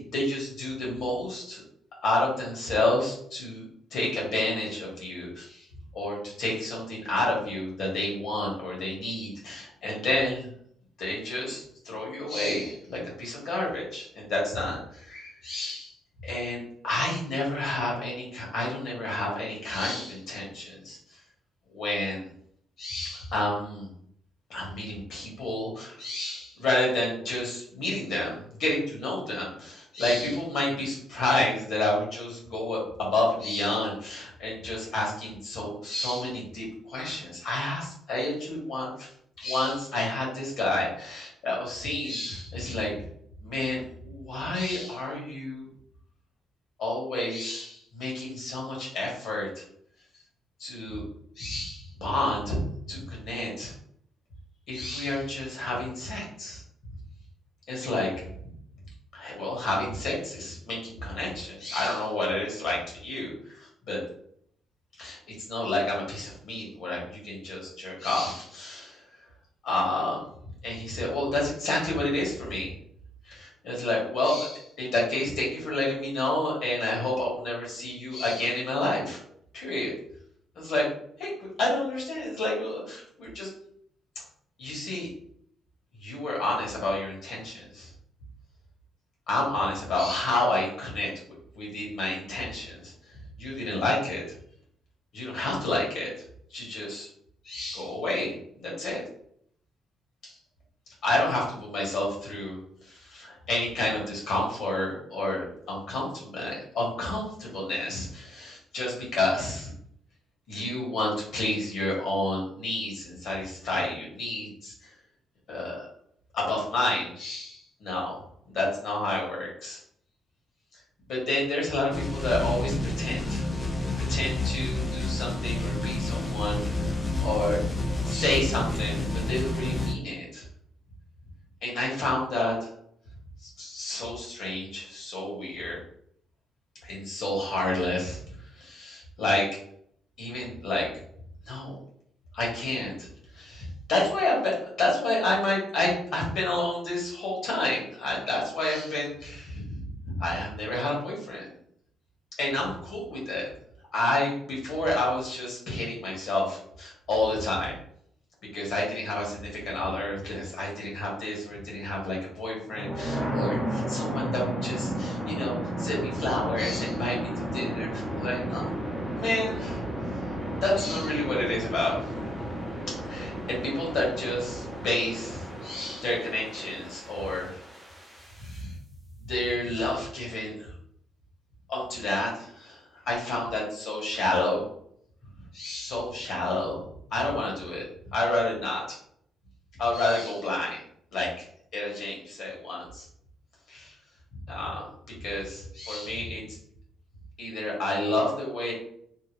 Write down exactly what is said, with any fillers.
they just do the most out of themselves to take advantage of you or to take something out of you that they want or they need, and then they just throw you away like a piece of garbage, and that's that. And I never have any ki- I don't ever have any kind of intentions when um I'm meeting people, rather than just meeting them, getting to know them. Like, people might be surprised that I would just go a- above and beyond and just asking so so many deep questions. I asked I actually want once I had this guy that I was seeing. It's like, man, why are you always making so much effort to bond, to connect, if we are just having sex? It's like, well, having sex is making connections. I don't know what it is like to you, but it's not like I'm a piece of meat where I, you can just jerk off. Um, and he said, well, that's exactly what it is for me. And it's like, well, in that case, thank you for letting me know, and I hope I will never see you again in my life. Period. It's like, hey, I don't understand. It's like, uh, we're just, you see, you were honest about your intentions. I'm honest about how I connect with, within my intentions. You didn't like it. You don't have to like it. You just go away. That's it. I don't have to put myself through any kind of discomfort or uncomfortable uncomfortableness just because you want to please your own needs and satisfy your needs uh, above mine. No, that's not how it works. But then there's a lot of people that always pretend, pretend to do something or be someone or say something, but they don't really mean it. And I found that so strange, so weird, and so heartless. Like, even like, no, I can't. That's why I've been. That's why I might. I I've been alone this whole time. I, that's why I've been. I have never had a boyfriend, and I'm cool with it. I Before I was just hating myself all the time because I didn't have a significant other, because I didn't have this or didn't have like a boyfriend or someone that would just, you know, send me flowers and invite me to dinner. Like, no, man, that's not really what it is about. And people that just base their connections or their love giving onto that, I found that so shallow, so shallow. I don't want to do it. I'd rather not. I'd rather go blind, like Etta James said once. Um, because for me, it's either I love the way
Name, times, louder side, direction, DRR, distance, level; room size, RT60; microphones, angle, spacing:
voice 1, 0.0-1.6 2.0-3.6 3.9-5.6 5.9-10.5 11.0-15.9 16.2-21.0 21.7-22.3 22.8-23.9 24.5-39.1 39.4-42.9 43.4-45.6 46.8-49.6 50.6-51.0 51.4-53.7 54.7-56.6 57.7-58.2 59.1-64.0 65.0-69.0 69.6-70.2 70.6-72.7 73.3-79.2 79.5-79.9 80.5-80.9 81.2-83.5 84.6-85.1 86.0-87.9 89.3-91.1 91.5-92.9 93.4-94.2 95.1-96.1 96.5-97.1 97.4-99.0 100.2-100.4 101.0-102.6 102.8-109.7 110.5-114.9 115.5-115.9 116.3-118.2 118.5-119.8 121.1-123.4 123.9-127.6 128.0-130.4 131.6-132.7 133.4-135.8 136.8-138.2 138.6-139.5 140.2-140.9 141.5-141.8 142.3-143.1 143.3-149.8 150.1-151.5 152.4-153.5 153.9-157.7 158.5-168.8 169.2-169.8 170.6-172.0 172.9-177.6 178.4-178.7 179.2-180.7 181.7-184.6 185.5-186.8 187.1-189.0 189.8-190.8 191.1-191.4 191.7-193.1 193.7-193.9 194.5-194.9 195.2-196.6 197.4-198.7, left 2 dB, 70° left, -2 dB, 1.3 m, -30 dB
sound 1, 121.9-129.9, left 2 dB, 20° left, 0.4 m, -29 dB
sound 2, 162.6-178.6, right 1 dB, 5° right, 0.8 m, -33 dB
2.8 x 2.0 x 3.1 m, 0.65 s
cardioid pair, 90°, 0 cm